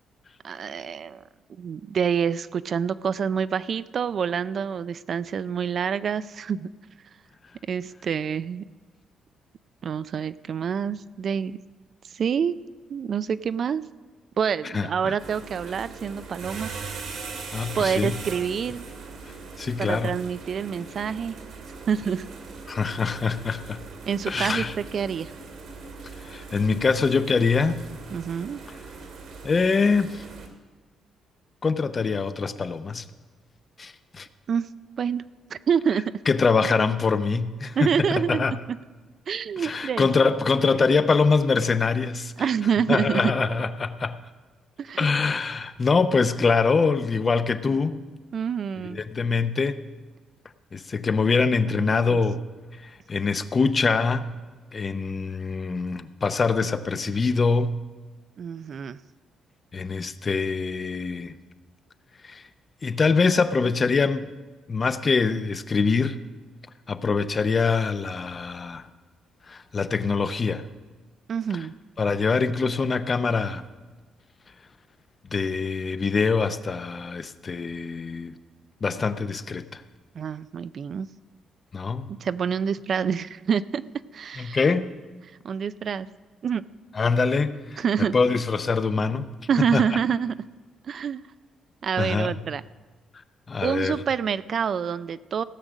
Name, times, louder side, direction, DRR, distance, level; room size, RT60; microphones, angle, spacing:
voice 1, 0.4-1.2 1.6-6.7 7.7-8.6 9.8-11.6 12.1-12.6 12.9-13.8 14.4-16.7 17.7-18.8 19.8-21.4 21.9-22.3 24.1-25.3 28.1-28.6 34.5-34.7 35.0-35.2 35.5-36.1 37.7-38.8 39.3-40.3 42.4-43.3 44.8-45.1 48.3-49.0 52.1-52.2 58.4-59.0 71.3-71.7 80.2-81.1 82.2-83.8 84.1-84.6 85.4-86.1 86.4-86.6 87.8-88.1 89.5-90.3 90.9-91.2 91.8-92.6 93.6-95.4, right 7 dB, 55° right, 15 dB, 0.3 m, -27 dB
voice 2, 14.7-15.1 17.5-18.1 19.6-20.1 22.7-23.8 24.3-24.7 26.3-27.8 29.4-30.2 31.6-33.0 33.8-34.3 36.3-38.5 39.6-42.3 42.9-44.2 45.0-48.0 48.9-49.8 50.7-52.4 52.8-54.3 54.7-57.8 59.7-61.4 62.2-62.4 62.8-64.3 64.7-66.2 66.9-68.8 69.5-70.6 72.0-73.6 75.3-78.3 78.8-79.8 81.7-82.1 84.4-84.9 86.9-89.3 89.7-89.8 92.0-92.3 93.5-94.0, left 4 dB, 35° left, 12 dB, 0.6 m, -24 dB
sound 1, 15.2-30.5, right 4 dB, 75° right, 2.1 m, -40 dB
16.5 x 6.6 x 6.2 m, 1.3 s
cardioid pair, 90°, 0 cm